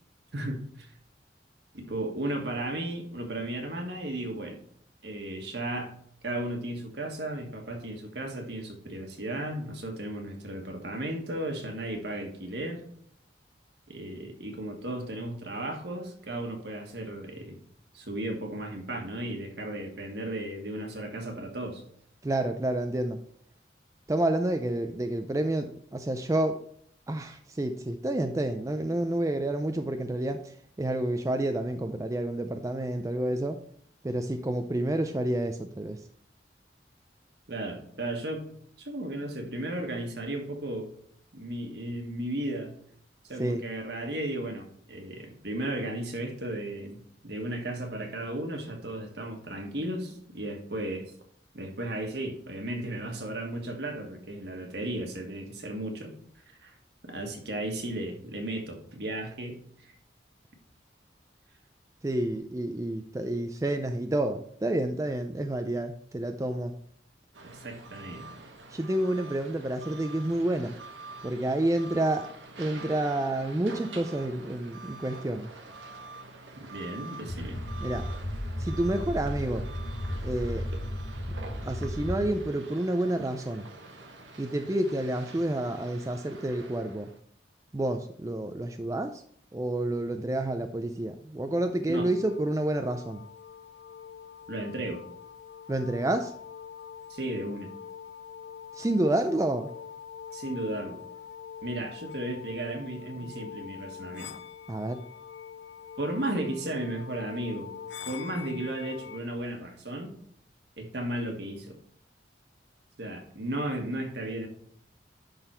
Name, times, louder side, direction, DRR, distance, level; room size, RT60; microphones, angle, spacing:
voice 1, 0.3-0.9 1.7-4.6 5.0-5.9 6.2-12.8 13.9-17.6 17.9-21.8 37.5-38.4 38.8-40.9 41.3-42.8 43.3-51.1 51.5-56.1 56.6-56.7 57.0-59.6 67.4-68.3 76.7-77.6 91.9-92.1 94.5-95.0 97.1-97.7 100.3-101.0 101.6-104.3 106.0-107.7 108.1-110.2 110.8-111.8 113.0-114.5, right 1 dB, 65° right, 3 dB, 1.6 m, -35 dB
voice 2, 22.2-23.2 24.1-26.6 27.1-33.6 34.0-36.0 43.4-43.6 62.0-66.7 68.7-70.7 71.2-72.3 72.6-75.5 77.8-78.1 78.6-79.7 80.2-80.6 81.6-83.7 84.4-87.1 87.7-89.2 89.5-93.2 95.7-96.3 98.7-99.7 103.2-103.3 104.7-105.0, right 1 dB, 20° right, 6 dB, 0.4 m, -29 dB
sound 1, 67.3-87.2, right 3 dB, 90° right, 1.2 m, -46 dB
sound 2, 77.3-82.3, equal, 60° left, 1.2 m, -34 dB
sound 3, 91.9-109.2, left 8 dB, 75° left, 0.4 m, -45 dB
11.0 x 4.0 x 4.4 m, 0.62 s
head